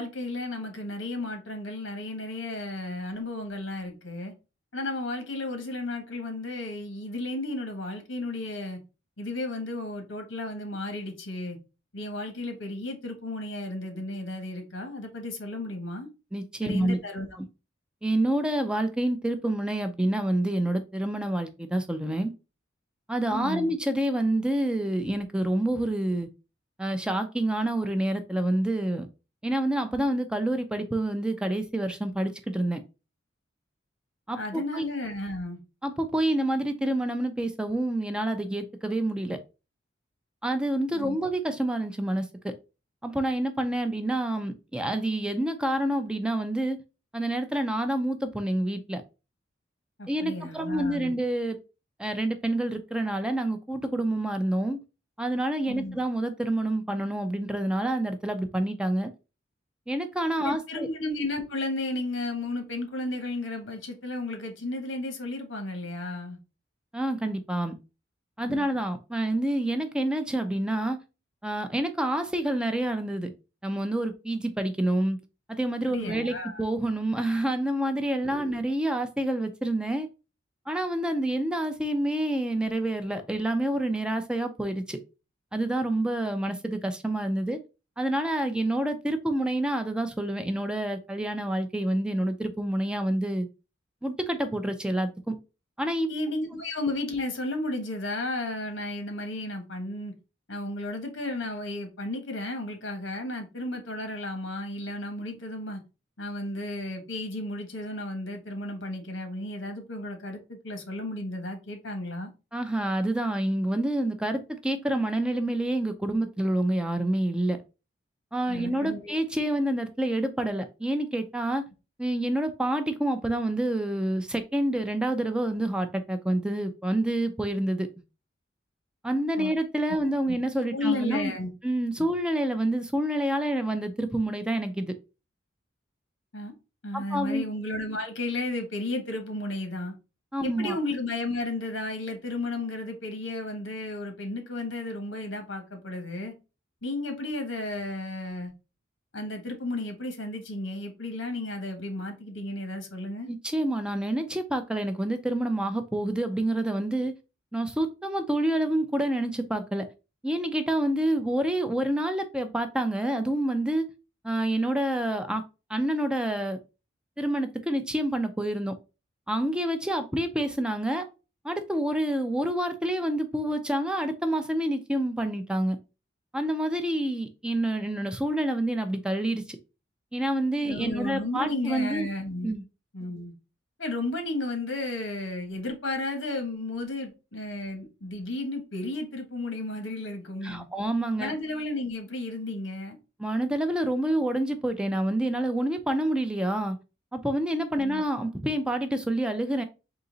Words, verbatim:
வாழ்க்கையில நமக்கு நெறைய மாற்றங்கள், நெறைய நெறைய அனுபவங்கள்லாம் இருக்கு. ஆனா, நம்ம வாழ்க்கையில ஒரு சில நாட்கள் வந்து, இதுலேருந்து என்னோட வாழ்க்கையினுடைய இதுவே வந்து ஒ டோட்டலா வந்து மாறிடுச்சு. இது என் வாழ்க்கையில பெரிய திருப்புமுனையா இருந்ததுன்னு ஏதாவது இருக்கா? அத பத்தி சொல்ல முடியுமா? அது நிச்சயமா, எந்த நிச்சயமா. தருணம்? என்னோட வாழ்க்கையின் திருப்பு முனை அப்டின்னா வந்து, என்னோட திருமண வாழ்க்கை தான் சொல்லுவேன். அது ம். ஆரம்பிச்சதே வந்து எனக்கு ரொம்ப ஒரு அ ஷாக்கிங்கான ஒரு நேரத்துல வந்து ஏன்னா வந்து அப்பதான் வந்து கல்லூரி படிப்பு வந்து கடைசி வருஷம் படிச்சுக்கிட்டு இருந்தேன். அப்போ போய் அதனால அ அப்போ போய் இந்த மாதிரி திருமணம்னு பேசவும் என்னால அத ஏத்துக்கவே முடியல. அது வந்து ம். ரொம்பவே கஷ்டமா இருந்துச்சு மனசுக்கு. அப்போ நான் என்ன பண்ணேன் அப்டின்னா, அது என்ன காரணம் அப்டின்னா வந்து, அந்த நேரத்துல நான் தான் மூத்த பொண்ணு எங்க வீட்ல. எனக்கு அப்படியா? அப்புறம் வந்து ரெண்டு அ ரெண்டு பெண்கள் இருக்கிறனால, நாங்க கூட்டு குடும்பமா இருந்தோம். அதனால எனக்கு ம். தான் முத திருமணம் பண்ணணும் அப்டின்றதுனால, அந்த இடத்துல அப்டி பண்ணிட்டாங்க. எனக்கு ஆனா இல்ல ஆசை திருமணம் ஏன்னா குழந்தை நீங்க மூணு பெண் குழந்தைகள்ங்கிற பட்சத்துல உங்களுக்கு சின்னதுலேருந்தே சொல்லியிருப்பாங்க இல்லையா? ஆ கண்டிப்பா. அதனால தான். அ வந்து எனக்கு என்னாச்சு அப்டின்னா, அ எனக்கு ஆசைகள் நெறையா இருந்தது. நம்ம வந்து ஒரு பிஜி படிக்கணும். அதே மாதிரி ஒரு அப்படியா? வேலைக்கு போகணும். அந்த மாதிரி எல்லாம் நெறைய ஆசைகள் வச்சிருந்தேன். ஆனா வந்து அந்த எந்த ஆசையுமே நிறைவேறல. எல்லாமே ஒரு நிராசையா போயிருச்சு. அதுதான் ரொம்ப மனசுக்கு கஷ்டமா இருந்தது. அதனால என்னோட திருப்பு முனைனா அததான் சொல்லுவேன். என்னோட கல்யாண வாழ்க்கை வந்து என்னோட திருப்பு முனையா வந்து முட்டுக்கட்ட போட்டுருச்சு எல்லாத்துக்கும். ஆனா இப் ஏ நீங்க போய் உங்க வீட்ல சொல்ல முடிஞ்சதா? நான் இந்த மாரி நான் பண் நான் உங்களோடதுக்கு நான் ஒ பண்ணிக்கிறேன் உங்களுக்காக. நான் திரும்ப தொடரலாமா? இல்ல நான் முடித்ததும் அ நான் வந்து பிஜி முடிச்சதும் நான் வந்து திருமணம் பண்ணிக்கிறேன் அப்படின்னு ஏதாவது போய் உங்களோட கருத்துக்கள சொல்ல முடிந்ததா? கேட்டாங்களா? ஆஹா அதுதான். இங்க வந்து அந்த கருத்து கேட்கிற மனநிலைமையிலேயே எங்க குடும்பத்துல உள்ளவங்க யாருமே இல்ல. ஆ என்னோட அடக்கடவுளே! பேச்சே வந்து அந்த இடத்துல எடுபடல. ஏன்னு கேட்டா, அ என்னோட பாட்டிக்கும் அப்பதான் வந்து செகண்ட் ரெண்டாவது தடவ வந்து ஹார்ட் அட்டாக் வந்து வந்து போயிருந்தது. அந்த ஓ! நேரத்துல வந்து அவங்க என்ன சொல்லிட்டாங்கன்னா சூழ்நிலை. ம் சூழ்நிலையில வந்து சூழ்நிலையால வந்த திருப்புமுனை தான் எனக்கு இது. அ, அ அப்ப அது மாரி அவங்க உங்களோட வாழ்க்கையில இது பெரிய திருப்பு முனை தான். எப்படி ஆமா. உங்களுக்கு பயமா இருந்ததா? இல்ல திருமணம்ங்கிறது பெரிய வந்து ஒரு பெண்ணுக்கு வந்து அது ரொம்ப இதா பார்க்கப்படுது. நீங்க எப்படி அத அந்த திருப்புமுனை எப்படி சந்திச்சீங்க? எப்படிலாம் நீங்க அத எப்படி மாத்திக்கிட்டீங்கன்னு ஏதாவது சொல்லுங்க? நிச்சயமா. நான் நெனச்சே பார்க்கல. எனக்கு வந்து திருமணம் ஆக போகுது அப்படிங்கிறத வந்து, நான் சுத்தமா துளி அளவும் கூட நெனச்சு பார்க்கல. ஏன்னு கேட்டா வந்து, ஒரே ஒரு நாள்ல பெ பார்த்தாங்க. அதுவும் வந்து அ என்னோட அக் அண்ணனோட திருமணத்துக்கு நிச்சயம் பண்ண போயிருந்தோம். அங்கே வச்சு அப்படியே பேசுனாங்க. அடுத்து ஒரு 1 வாரத்திலேயே வந்து பூ வச்சாங்க. அடுத்த மாசமே நிச்சயம் பண்ணிட்டாங்க. அந்த மாதிரி என்ன என்னோட சூழ்நிலை வந்து என்ன அப்படி தள்ளிருச்சு. ஏன்னா வந்து ஓ! என்னோட ரொம்ப பாட்டி நீங்க வந்து ம். ம். இல்ல ரொம்ப நீங்க வந்து எதிர்பாராத போது அ திடீர்னு பெரிய திருப்புமுனை மாதிரில இருக்கு உங்களுக்கு. ஆமாங்க. மனதளவுல நீங்க எப்படி இருந்தீங்க? மனதளவுல ரொம்பவே உடைஞ்சு போயிட்டேன். நான் வந்து என்னால ஒண்ணுமே பண்ண முடியலையா? அப்போ வந்து என்ன பண்ணேன்னா, ம். அப்ப போய் என் பாட்டிட்ட சொல்லி அழுகுறேன்.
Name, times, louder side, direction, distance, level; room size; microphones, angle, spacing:
voice 1, 0.0-4.3 4.7-8.8 9.2-11.6 11.9-16.1 16.6-17.3 23.3-23.7 34.3-35.6 40.9-41.2 50.0-51.1 55.7-56.0 60.4-66.4 68.4-68.7 75.9-76.6 96.1-100.1 100.5-105.8 106.2-112.3 118.5-119.1 129.4-129.5 130.7-131.5 132.0-132.1 136.3-136.5 136.8-139.9 140.4-146.3 146.8-148.5 149.1-153.3 180.6-182.5 182.9-183.3 183.8-190.7 191.2-193.0 197.8-198.0, left 2 dB, 85° left, 1.2 m, -33 dB
voice 2, 16.3-17.0 17.3-17.4 18.0-22.3 23.1-26.3 26.8-29.1 29.4-32.8 34.3-34.8 35.8-39.4 40.4-42.5 43.0-46.8 47.1-49.0 50.1-51.6 52.0-54.8 55.2-59.1 59.9-60.9 66.9-67.7 68.4-71.0 71.4-73.3 73.6-75.2 75.5-80.1 80.7-85.0 85.5-87.6 88.0-93.5 94.0-95.4 95.8-96.1 112.5-117.6 118.3-121.6 122.0-127.9 129.0-131.3 131.6-134.9 136.9-137.5 140.3-140.8 153.3-157.1 157.5-159.9 160.2-163.9 164.2-165.4 165.7-166.6 167.2-168.8 169.3-171.1 171.4-175.8 176.3-179.6 180.1-182.1 182.4-182.6 190.4-191.3 193.2-196.8 197.1-199.6, right 1 dB, 5° right, 0.4 m, -28 dB
3.9 x 2.9 x 3.8 m
head